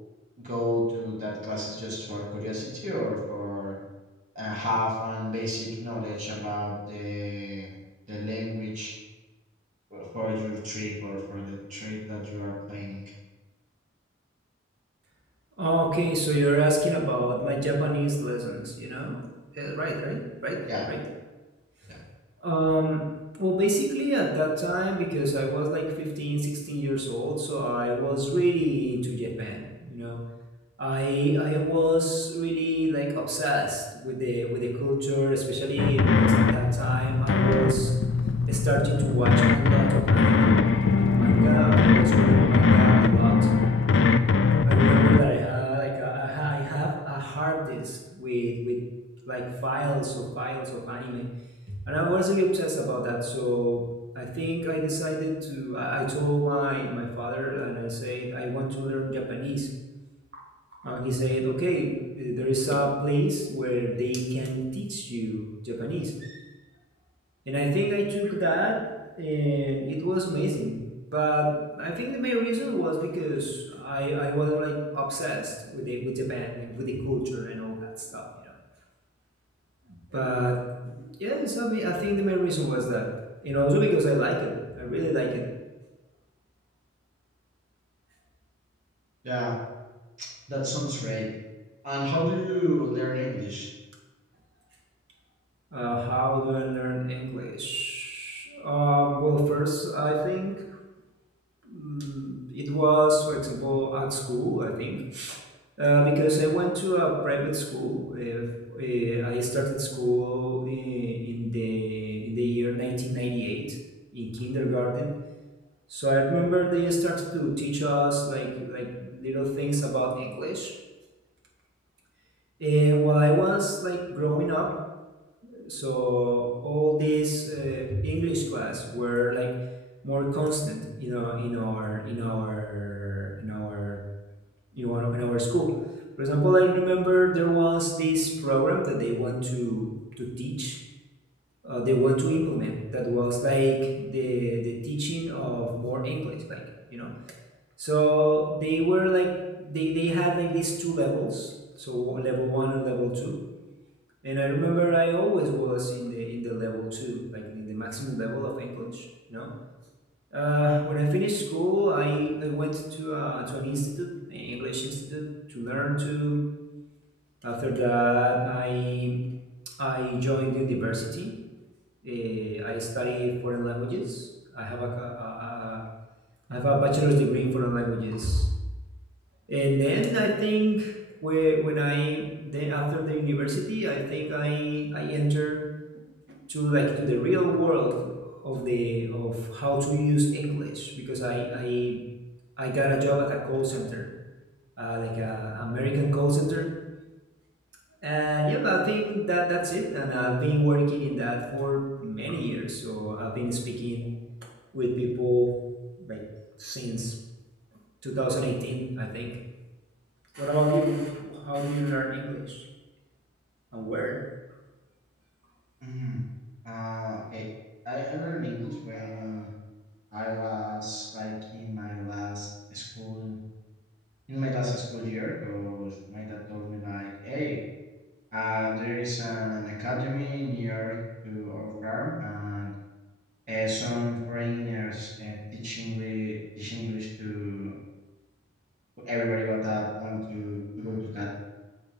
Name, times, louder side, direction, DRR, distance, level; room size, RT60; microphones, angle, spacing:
voice 1, 0.4-3.8 4.3-7.7 8.1-8.9 9.9-13.0 20.7-20.9 21.9-22.0 89.2-89.6 90.2-91.3 91.8-93.7 215.8-216.2 216.6-217.5 217.8-219.5 220.1-223.4 224.3-227.6 228.3-231.0 231.2-232.7 233.5-237.8 239.0-241.3, left 1 dB, 40° right, -5 dB, 2.2 m, -32 dB
voice 2, 15.6-19.2 19.5-20.6 20.9-21.0 22.4-23.0 23.4-30.2 30.8-37.9 38.5-40.6 40.9-43.4 44.6-48.8 49.3-51.2 51.7-53.8 54.1-59.7 60.3-60.4 60.8-66.4 67.5-70.8 71.1-78.5 79.9-80.6 80.8-83.1 83.4-85.4 95.7-100.5 101.6-105.4 105.8-113.8 114.1-115.1 115.9-120.7 122.6-124.7 125.4-129.5 130.0-134.0 134.7-135.7 136.2-140.8 141.6-146.6 146.9-147.1 147.8-151.5 151.8-153.3 154.2-159.5 160.3-165.3 165.5-166.5 167.4-169.2 169.8-171.3 172.0-175.8 176.5-178.5 179.5-180.9 181.2-185.6 186.3-192.0 192.6-194.1 194.8-196.7 198.0-204.1 204.7-205.5 206.0-206.2 206.6-207.1 208.0-209.3 210.3-212.6 213.7-214.2, right 1 dB, 60° right, -1 dB, 1.6 m, -27 dB
sound 1, 35.8-45.2, left 4 dB, 70° left, 0.4 m, -20 dB
7.3 x 4.2 x 5.4 m, 1.2 s
head